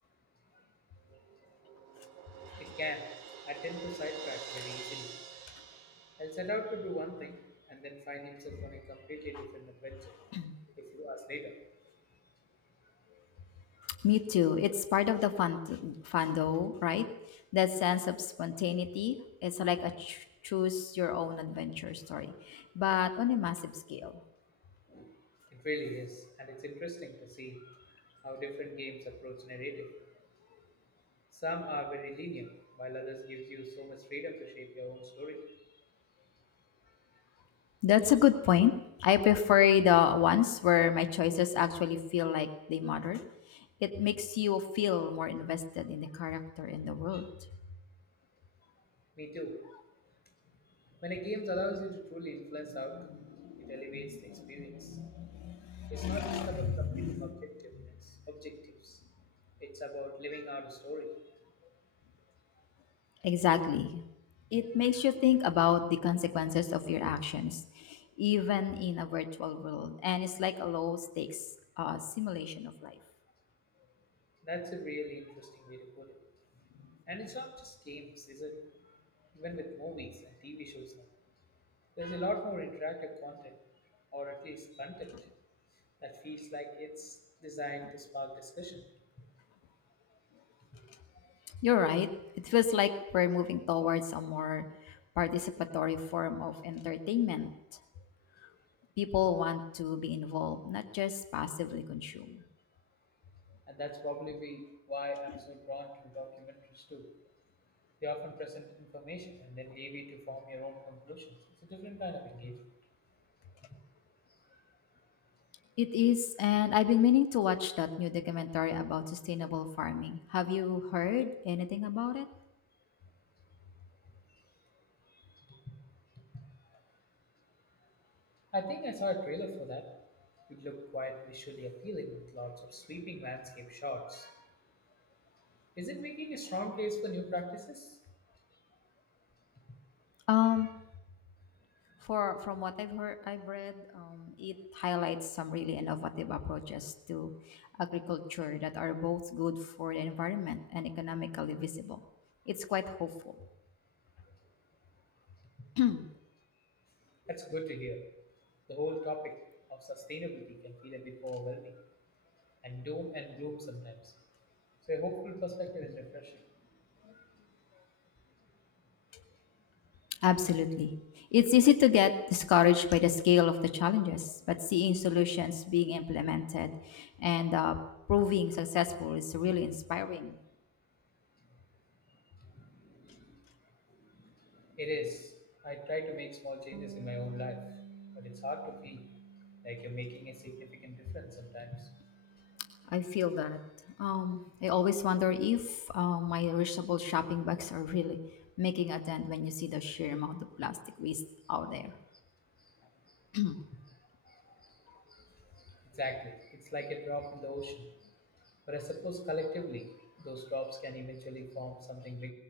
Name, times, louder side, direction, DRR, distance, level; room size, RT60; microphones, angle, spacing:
Crash cymbal, 1.1-6.8, right 8 dB, 70° right, 2.9 m, -47 dB
voice 1, 3.5-5.1 6.2-7.4 7.7-10.0 10.9-11.5 13.8-13.9 24.9-25.1 25.6-27.8 28.2-29.9 31.4-35.4 47.1-47.2 49.2-49.5 51.0-53.0 53.7-54.1 54.5-55.0 55.9-56.9 57.2-57.5 58.0-58.5 58.8-59.0 59.6-61.1 74.4-76.1 77.1-78.5 79.3-80.1 80.4-80.9 82.0-83.5 84.1-85.1 86.0-87.1 87.4-88.8 103.7-107.0 108.0-111.3 111.7-112.5 125.5-125.6 128.5-129.8 130.5-134.4 135.8-137.9 157.3-158.0 158.7-159.3 159.7-161.7 162.6-164.0 164.9-166.3 167.2-167.3 182.6-183.4 184.5-185.3 185.6-187.6 188.2-189.0 189.6-191.9 204.3-204.4 205.9-207.9 208.7-209.9 210.2-212.3, left 1 dB, 20° left, 7 dB, 7.2 m, -40 dB
voice 2, 14.0-17.1 17.5-19.2 19.4-24.1 37.8-38.7 39.0-43.2 43.8-47.3 53.4-54.0 54.5-57.3 63.2-64.0 64.5-71.4 71.8-72.9 91.6-92.1 92.4-94.6 95.2-97.5 99.0-102.4 115.8-122.3 140.3-140.7 142.1-147.3 147.8-152.0 152.5-153.1 155.8-156.1 170.2-170.9 171.3-177.8 178.1-180.4 192.9-193.6 194.0-198.2 198.6-201.2 201.5-201.9 203.3-203.6, left 11 dB, 65° left, 10 dB, 2.4 m, -30 dB
Bass guitar, 186.7-193.0, right 7 dB, 50° right, 2.6 m, -51 dB
21.5 x 18.5 x 10.0 m, 0.81 s
figure-of-eight pair, 40°, 50 cm